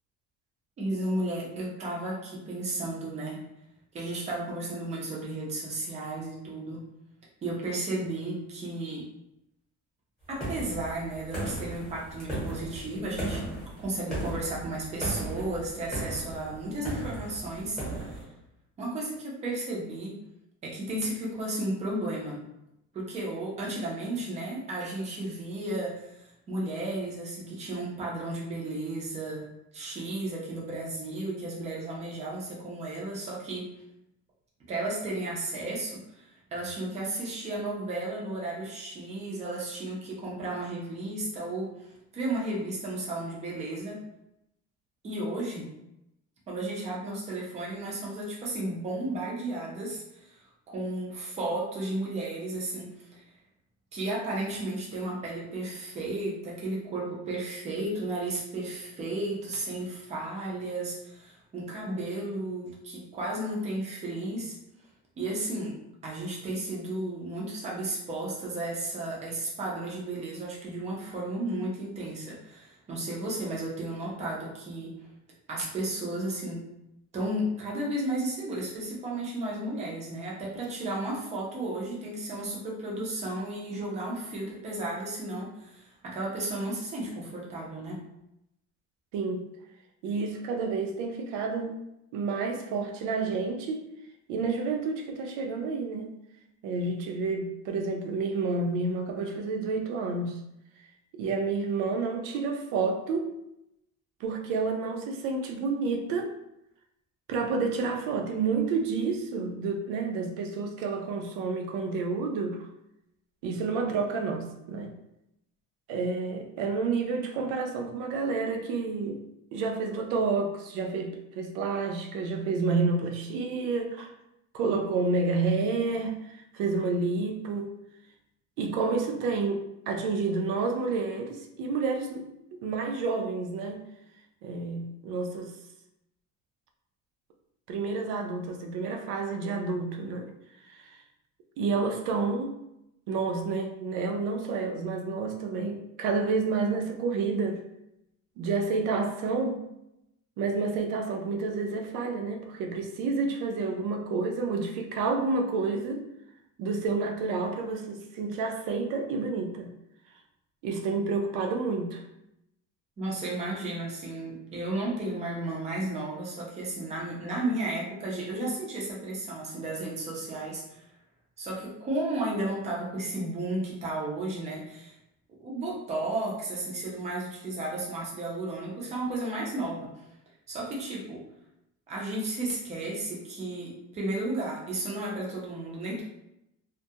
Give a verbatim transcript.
Isa, mulher, eu tava aqui pensando, né? Que a gente tava conversando muito sobre redes sociais e tudo. E eu percebi que, apesar, né, delas terem um impacto muito positivo, a gente consegue conversar com mais pessoas, ter acesso a muitas informações. Uma coisa que eu percebi é que intensificou assim um problema. Porque o- antigamente, né, a gente via mulheres assim que tinham um padrão de beleza X aqui no Brasil e que as mulheres almejavam ser como elas, só que para elas terem acesso, elas tinham que assistir a novela no horário X, elas tinham que comprar uma revista ou ver uma revista no salão de beleza. E hoje, quando a gente abre nosso telefone, nós somos tipo assim bombardeadas com fotos de mulheres assim que aparentemente tem uma pele perfeita, aquele corpo perfeito, nariz perfeito, sem falhas, um cabelo que quase não tem frizz. E assim, a gente tem sido muito, sabe, expostas a, essa, a esses padrões de beleza, eu acho que de uma forma muito intensa. Não sei você, mas eu tenho notado que as pessoas, assim, estão cada vez mais inseguras, principalmente nós mulheres, né? Até para tirar uma foto hoje tem que ser uma superprodução e jogar um filtro pesado, senão aquela pessoa não se sente confortável, né? Sim, e isso cada vez tem ficado mais forte na gente e na juventude que está chegando aí, né? É, a gente vê, por exemplo, minha irmã. Minha irmã acabou de fazer dezoito anos. E a minha irmã não tira foto porque ela não se sente bonita para poder tirar foto. E muito disso, do, né, das pessoas que ela consome conteúdo, isso numa troca nossa, né? É, é num nível de comparação com uma galera que já fez botox, já fez, fez plástica, já fez uma rinoplastia, colocou um mega hair, fez uma lipo. E como isso tem atingido nós mulheres e mulheres mais jovens, né? É, nossas primeiras adultas, assim, primeira fase de adulto, né? E elas estão, nós, né? né, Não só elas, mas nós também, cada vez mais nessa corrida de aceitação, mas uma aceitação que muitas vezes é falha, né? Porque precisa de fazer alguma coisa, modificar alguma coisa do seu natural para você se sentir aceita e bonita. Isso tem me preocupado muito. Nossa, eu imagino, assim, eu não tenho uma irmã mais nova, só que, assim, na, na minha época, eu já senti essa pressão, assim, das redes sociais, só que como ainda não tava com esse boom que tá hoje, né, o Botox, assim, sendo mais utilizado, assim, o ácido hialurônico, isso é uma coisa mais nova. Só que, tipo, a gente se esquece que, em primeiro lugar, isso não é para todo mundo, nem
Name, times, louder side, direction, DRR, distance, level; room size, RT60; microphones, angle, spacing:
voice 1, 0.8-3.4 3.9-6.8 7.4-9.1 10.3-13.5 13.8-17.8 18.1-18.2 18.8-20.2 20.6-22.4 22.9-29.5 29.7-33.7 34.7-44.0 45.0-45.7 46.5-50.4 50.7-53.2 53.9-64.6 65.2-65.8 66.0-74.9 75.5-76.6 77.1-88.0 163.0-170.8 171.4-174.9 175.4-179.9 180.5-181.2 181.9-186.0, right 2 dB, 20° right, -3 dB, 0.5 m, -33 dB
sound 1, 10.4-18.2, right 1 dB, ahead, 0.9 m, -36 dB
voice 2, 89.1-89.5 90.0-91.8 92.1-93.8 94.3-96.2 96.6-100.4 101.1-103.3 104.2-106.3 107.3-112.6 113.4-114.9 115.9-119.2 119.5-124.1 124.5-127.7 128.6-132.2 132.5-133.9 134.4-135.5 137.7-140.3 140.7-141.0 141.6-142.5 143.1-147.6 148.4-149.6 150.4-156.0 156.6-159.7 160.6-162.0, right 4 dB, 80° right, 4 dB, 0.5 m, -29 dB
2.3 x 2.1 x 2.7 m, 0.84 s
cardioid pair, 180°, 32 cm